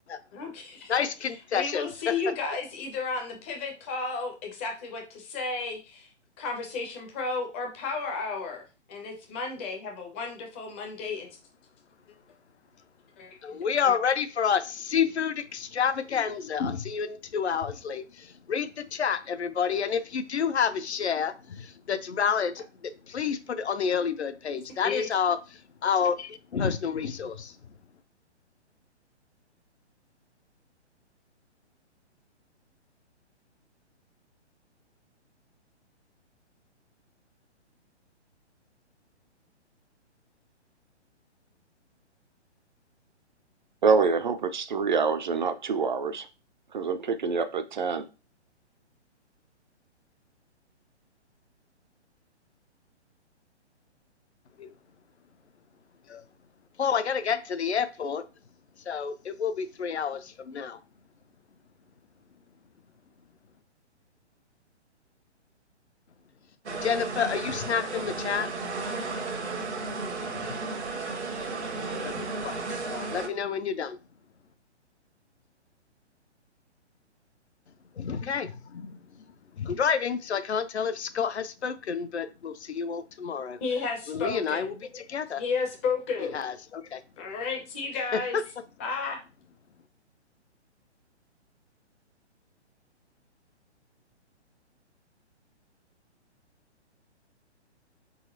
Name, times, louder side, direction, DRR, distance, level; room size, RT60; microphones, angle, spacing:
voice 1, 0.3-1.1 1.5-6.1 6.4-8.6 8.9-11.3 13.2-13.6 24.8-25.1 83.6-84.7 85.4-86.4 87.2-88.4 88.8-89.2, left 4 dB, 10° left, 2 dB, 0.5 m, -33 dB
voice 2, 0.9-2.1 13.4-25.4 25.8-27.5 54.6-54.7 56.1-56.2 56.8-58.2 58.9-60.8 66.8-68.5 72.0-74.0 78.0-79.0 79.6-83.6 84.1-85.4 86.3-87.0, left 7 dB, 70° left, 10 dB, 0.6 m, -29 dB
voice 3, 43.8-46.3 46.7-48.1, right 5 dB, 45° right, 9 dB, 0.4 m, -26 dB
sound 1, 66.7-73.3, right 3 dB, 70° right, 0.9 m, -34 dB
4.1 x 3.9 x 2.7 m, 0.31 s
figure-of-eight pair, 130°, 35 cm